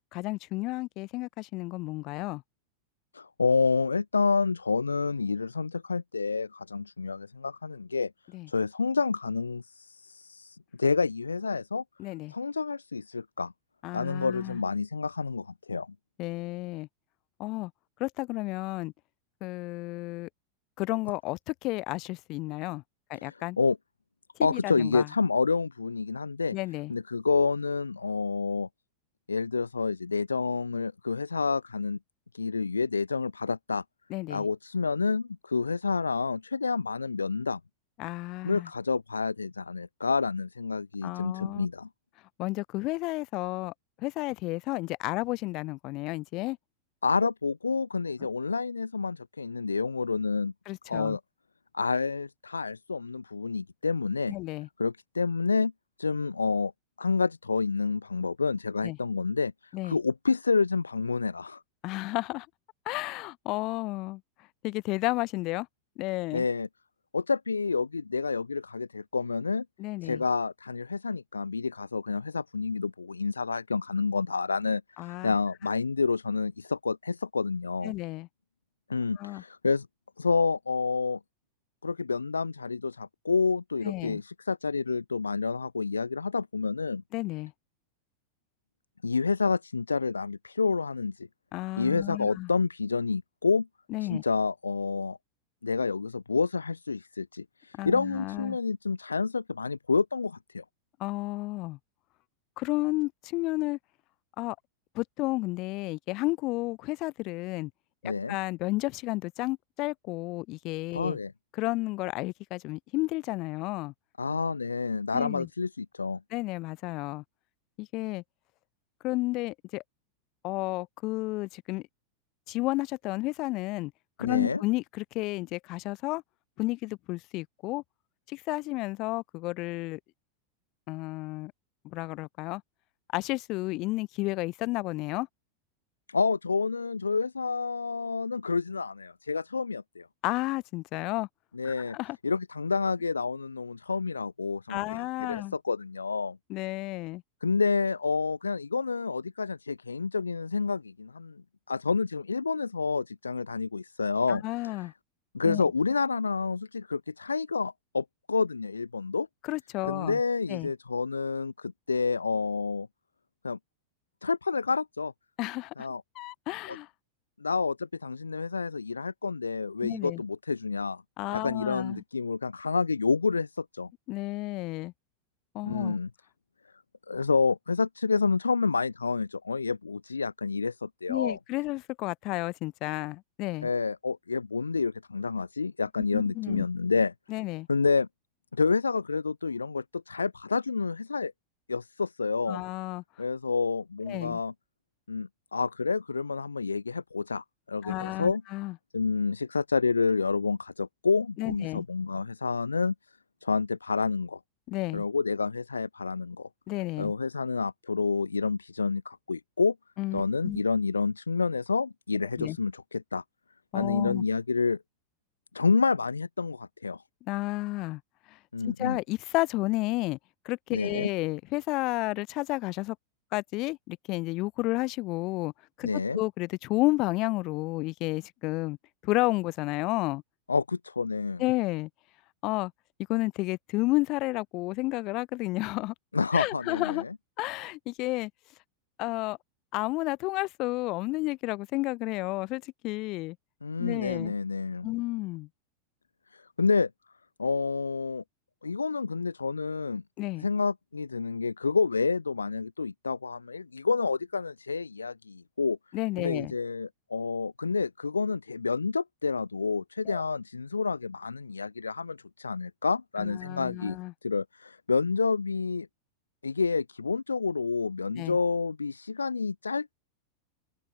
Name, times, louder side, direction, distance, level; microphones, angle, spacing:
voice 1, 0.1-2.4 8.3-8.5 12.0-12.3 13.8-14.6 16.2-16.9 17.4-17.7 18.0-18.9 19.4-20.3 20.8-22.8 23.1-23.6 24.5-25.1 26.5-26.9 34.1-34.5 38.0-38.7 41.0-41.7 42.4-43.7 44.0-46.6 50.7-51.2 54.3-54.7 58.8-59.0 59.7-60.0 61.8-62.5 62.9-64.2 64.6-65.7 66.0-66.4 69.8-70.2 75.0-75.3 77.8-78.3 79.2-79.4 83.8-84.2 87.1-87.5 91.5-92.5 93.9-94.2 97.7-98.6 101.0-101.8 102.6-103.8 104.4-104.6 104.9-107.7 108.0-111.2 111.6-113.9 115.1-115.5 116.3-117.2 117.8-118.2 119.0-119.8 120.4-121.8 122.5-123.9 124.2-126.2 126.6-127.8 128.3-130.0 130.9-131.5 131.8-132.6 133.1-135.3 140.2-141.3 141.6-142.2 144.7-145.5 146.5-147.2 154.3-154.9 155.4-155.6 159.4-160.2 160.5-160.7 165.4-165.9 166.2-166.9 169.8-170.2 171.2-172.0 174.1-174.9 175.5-175.9 181.1-183.7 186.1-186.6 187.3-187.7 192.5-193.0 194.1-194.4 197.8-198.7 201.4-201.8 204.7-205.0 206.7-207.1 210.0-210.6 212.4-212.6 213.7-214.2 217.3-218.0 218.3-218.4 218.6-220.2 220.4-223.0 223.3-225.5 225.8-228.8 229.0-230.2 231.4-231.9 232.4-232.7 233.1-235.9 236.3-237.0 237.4-238.3 239.0-239.4 239.7-243.4 243.8-244.3 244.8-245.5 250.2-250.5 255.9-256.5 260.0-260.2 263.2-264.1 268.2-268.4, left 21 dB, 40° left, 0.5 m, -32 dB
voice 2, 3.1-8.1 8.5-11.8 12.3-13.5 13.9-15.9 23.1-23.8 24.4-26.6 26.9-28.7 29.3-32.0 32.3-33.8 34.3-37.6 38.4-41.9 47.0-50.5 50.9-51.2 51.7-54.4 54.8-55.7 56.0-56.7 57.0-61.6 66.3-66.7 67.1-69.7 70.0-77.9 78.9-79.9 80.2-81.2 81.8-87.0 89.0-91.3 91.8-93.7 94.0-95.2 95.6-100.6 108.0-108.4 110.9-111.3 114.2-116.2 124.2-124.6 136.1-140.1 141.5-142.0 142.2-146.4 147.4-154.9 155.3-159.3 159.8-162.9 163.4-163.6 164.2-165.1 165.8-166.0 166.7-166.8 167.4-171.0 171.3-173.9 175.6-176.1 177.1-181.4 183.6-187.1 187.7-188.1 188.5-191.3 191.7-192.6 193.2-194.5 195.1-198.4 198.9-202.9 203.4-204.4 204.9-206.5 207.0-209.8 210.1-213.2 213.7-214.8 215.5-217.0 218.5-219.0 220.7-221.1 225.8-226.2 230.5-231.4 236.1-237.1 243.6-244.9 246.3-246.9 247.4-248.2 248.6-250.0 250.4-255.8 256.2-265.9 266.4-269.9, left 4 dB, 75° left, 0.7 m, -29 dB
figure-of-eight pair, 90°, 0 cm